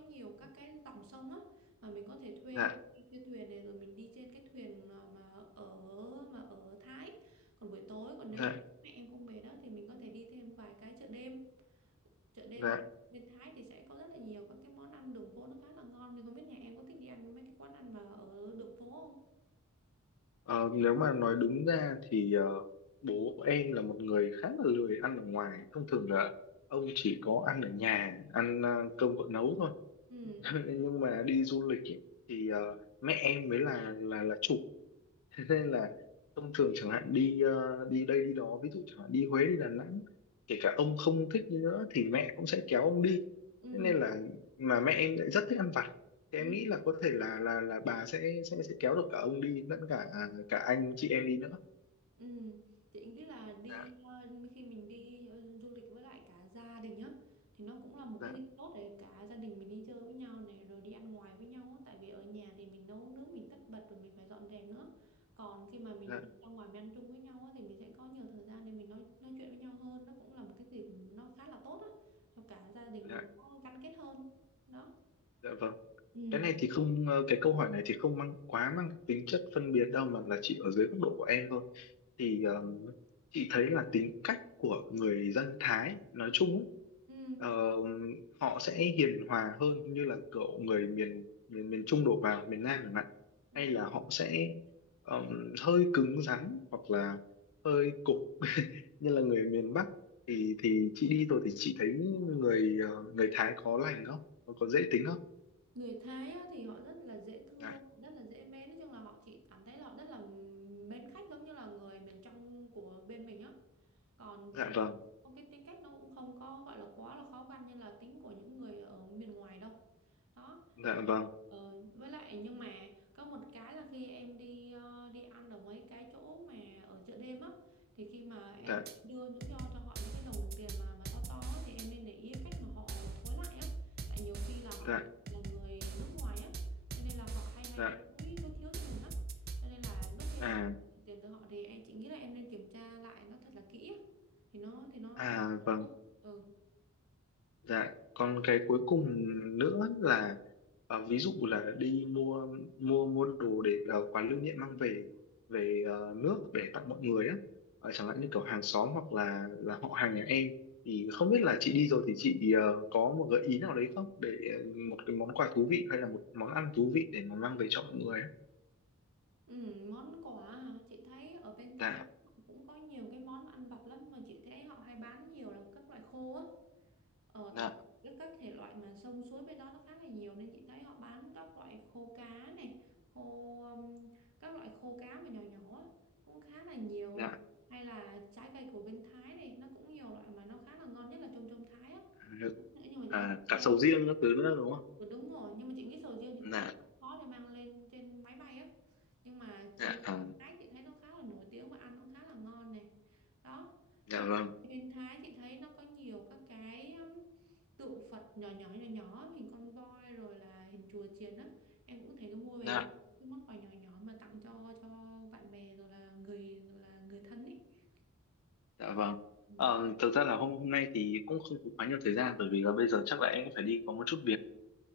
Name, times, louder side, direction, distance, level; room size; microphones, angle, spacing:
voice 1, 0.0-8.5 8.8-11.5 12.3-12.8 13.1-19.2 30.1-30.5 43.6-43.9 46.4-46.6 52.2-52.6 52.9-57.2 57.6-72.0 72.4-74.3 74.7-74.9 76.1-76.5 87.1-87.5 93.5-93.8 105.7-113.6 114.2-114.8 115.2-119.8 120.4-120.7 121.5-134.9 135.3-136.6 137.0-139.2 139.6-140.6 141.0-144.0 144.5-145.4 145.8-145.9 146.2-146.5 161.1-161.3 169.5-172.0 172.5-176.6 177.3-177.7 178.0-185.9 186.3-187.3 187.7-192.1 192.7-193.7 195.0-196.6 197.0-198.7 199.2-200.0 200.4-203.8 204.1-204.3 204.6-207.3 207.8-212.8 213.2-217.8 219.5-219.7, right 2 dB, 85° right, 1.2 m, -49 dB
voice 2, 20.5-22.6 23.0-26.3 26.7-29.7 30.4-32.0 32.3-32.8 33.0-34.6 35.3-36.0 36.4-40.0 40.5-43.2 43.7-44.3 44.6-45.9 46.3-51.6 53.7-53.9 58.2-58.3 66.1-66.2 73.1-73.2 75.4-75.8 76.3-81.9 82.2-83.0 83.3-86.7 87.4-93.1 93.6-94.6 95.1-97.2 97.6-99.9 100.3-105.2 107.6-107.7 114.5-115.0 120.8-121.3 128.7-128.8 134.8-135.0 137.8-138.0 140.4-140.7 145.2-145.9 147.6-150.4 150.9-155.1 155.5-157.4 157.8-160.5 160.9-168.3 171.8-172.0 177.5-177.7 187.2-187.3 192.3-192.6 193.1-194.8 196.5-196.7 199.8-200.3 204.1-204.5 212.6-212.8 218.8-219.2 219.6-224.4, left 6 dB, 90° left, 0.4 m, -32 dB
sound 1, 128.9-129.0 129.4-131.9 132.3-134.8 135.3-137.7 138.2-140.6, right 3 dB, 45° right, 0.6 m, -42 dB
7.8 x 6.9 x 3.4 m
head